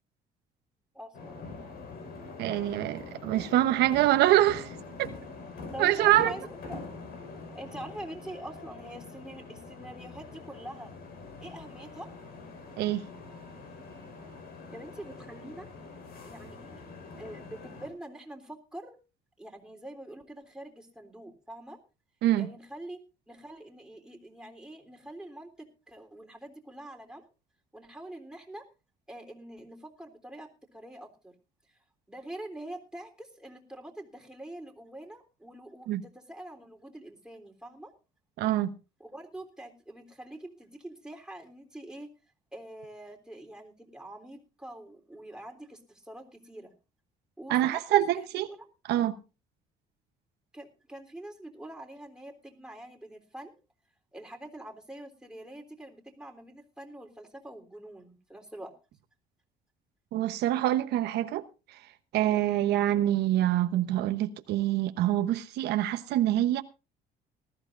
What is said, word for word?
اصلا. يعني مش فاهمة حاجة ولا طب مش انت عارفة عارفة. انت عارفه يا بنتي اصلا هي السيناريو... السيناريوهات دي كلها ايه اهميتها؟ ايه؟ يا بنتي بتخلينا يعني ايه، آه، بتجبرنا ان احنا نفكر، يعني زي ما بيقولوا كده خارج الصندوق، فاهمه؟ يعني امم. نخلي نخلي إن- ي- ي- يعني ايه، نخلي المنطق والحاجات دي كلها على جنب، ونحاول ان احنا آه، ان نفكر بطريقه ابتكاريه اكتر. ده غير ان هي بتعكس الاضطرابات الداخليه اللي جوانا، والو- وبتتساءل عن الوجود الانساني، فاهمه؟ اه. وبرضه بتعت... بتخليكي بتديكي مساحة ان انت ايه، آه ت... يعني تبقي عميقة و... ويبقى عندك استفسارات كتيرة. انا وساعات حاسة ان انتي. بيستخدموها. اه. كان... كان في ناس بتقول عليها ان هي بتجمع يعني بين الفن، الحاجات العبثية والسريالية دي كانت بتجمع ما بين الفن والفلسفة والجنون في نفس الوقت. هو الصراحة اقولك على حاجة. آه يعني آه، كنت هقولك ايه، هو بصي انا حاسة ان هي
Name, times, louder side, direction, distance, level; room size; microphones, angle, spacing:
voice 1, 0.9-1.4 5.7-6.9 7.5-10.9 11.4-12.1 14.7-15.7 16.2-16.8 17.2-19.0 19.4-21.8 22.4-23.0 23.3-27.3 27.7-28.6 29.1-31.3 32.1-37.9 39.0-42.1 42.5-46.7 47.4-48.3 50.5-53.6 54.1-58.7, right 1 dB, 5° right, 3.5 m, -45 dB
sound 1, 1.1-17.9, left 3 dB, 65° left, 5.6 m, -44 dB
voice 2, 2.4-5.1 5.8-6.3 12.8-13.0 22.2-22.5 35.9-36.0 38.4-38.7 47.5-48.5 48.9-49.1 60.1-61.4 62.1-66.6, right 13 dB, 80° right, 1.0 m, -25 dB
19.5 x 14.0 x 2.6 m
cardioid pair, 110°, 17 cm